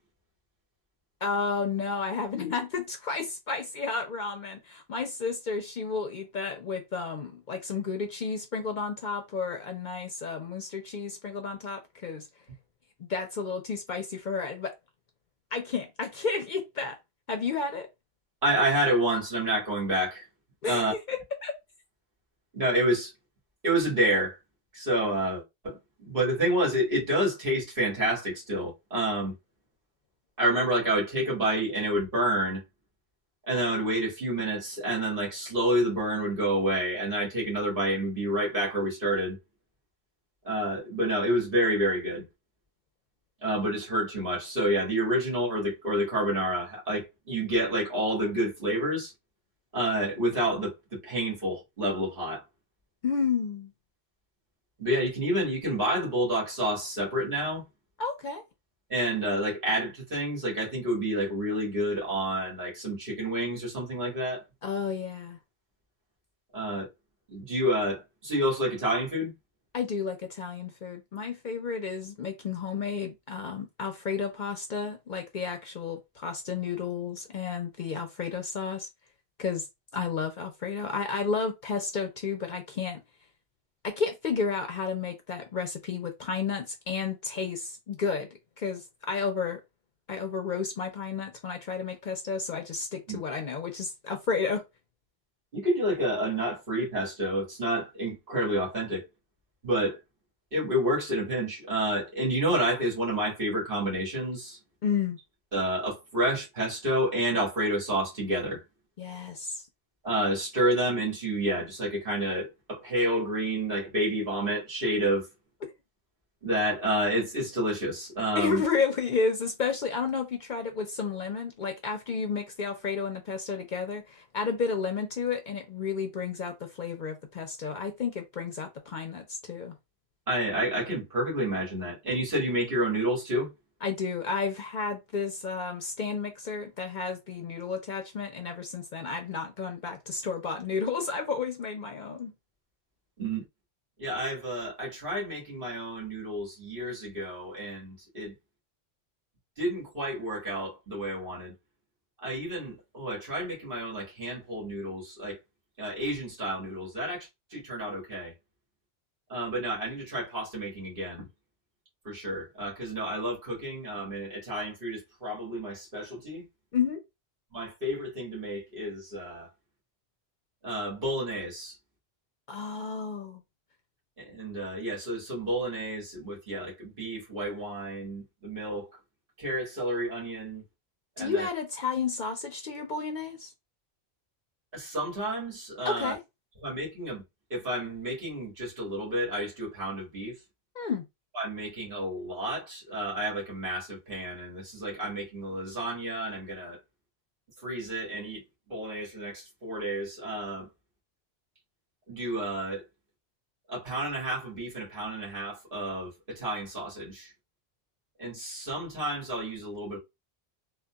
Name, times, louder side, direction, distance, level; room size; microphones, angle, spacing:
voice 1, 1.2-12.3 13.0-14.7 15.5-17.0 17.3-17.9 20.6-21.5 53.0-53.7 58.0-58.4 64.6-65.4 69.7-78.9 79.4-79.7 79.9-83.0 83.8-88.3 88.6-89.6 90.1-94.6 104.8-105.2 109.0-109.6 115.6-115.7 118.3-129.7 133.8-142.3 166.7-167.0 172.5-173.4 181.2-183.5 185.8-186.2 190.8-191.0, left 5 dB, 55° left, 0.6 m, -32 dB
voice 2, 18.4-20.2 20.6-20.9 22.5-23.1 23.6-24.4 24.7-29.3 30.4-32.6 33.5-39.4 40.4-42.2 43.4-49.1 49.7-52.4 54.8-57.6 58.9-64.4 66.5-66.9 67.3-69.3 93.1-93.2 95.5-99.0 99.6-100.0 100.5-104.6 105.5-108.6 110.0-115.3 116.4-118.6 130.3-133.5 143.2-143.4 144.0-148.3 149.6-151.5 152.2-155.4 155.8-158.3 159.3-161.3 162.0-166.4 167.5-169.5 170.6-171.7 174.2-178.9 179.4-180.6 181.2-181.5 184.7-186.1 186.6-187.2 187.5-190.3 191.3-196.8 197.6-198.4 198.7-200.7 202.1-202.8 203.7-207.3 208.2-210.0, right 1 dB, 60° right, 1.8 m, -29 dB
3.7 x 2.2 x 2.2 m
omnidirectional pair, 1.1 m